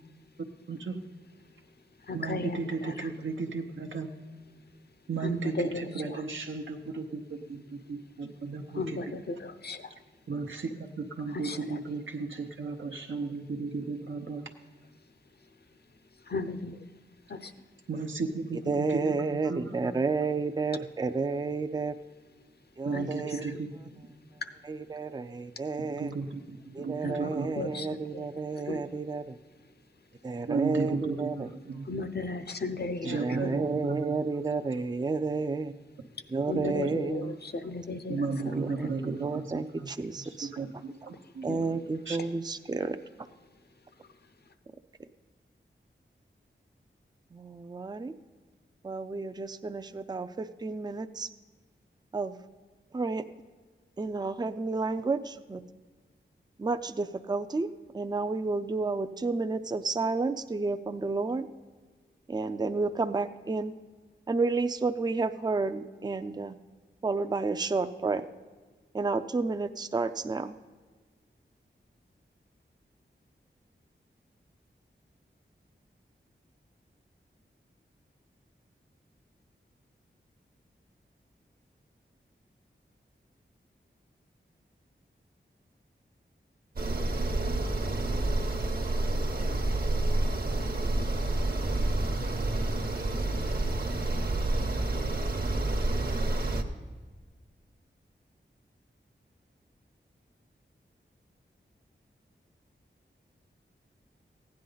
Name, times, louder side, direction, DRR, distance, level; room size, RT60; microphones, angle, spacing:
voice 1, 0.7-1.0 2.1-4.1 5.1-9.0 10.3-14.4 17.9-19.9 22.8-23.7 25.9-27.6 30.5-31.9 33.0-34.2 36.8-36.9 38.1-39.5 39.8-39.9 40.4-42.2, right 4 dB, 80° right, 1 dB, 0.8 m, -35 dB
voice 2, 2.1-3.1 5.2-6.2 8.7-9.9 11.3-11.8 16.3-16.8 17.3-17.5 22.9-23.6 27.0-28.8 31.8-33.6 36.5-39.0 41.5-41.6, left 3 dB, 55° left, 10 dB, 0.7 m, -36 dB
voice 3, 18.7-22.0 22.8-23.4 24.7-26.1 26.7-29.4 30.2-31.5 33.0-35.7 36.3-37.4 38.4-40.7 41.4-43.0 47.3-48.1 48.8-51.3 52.1-52.4 52.9-53.2 54.0-55.6 56.6-57.7 57.9-61.5 62.3-63.7 64.3-66.6 67.0-68.3 68.9-70.5, right 3 dB, 20° right, 10 dB, 0.4 m, -31 dB
sound 1, 86.8-96.6, right 2 dB, 50° right, 1.0 m, -28 dB
15.5 x 9.8 x 3.9 m, 1.4 s
wide cardioid pair, 80°, 20 cm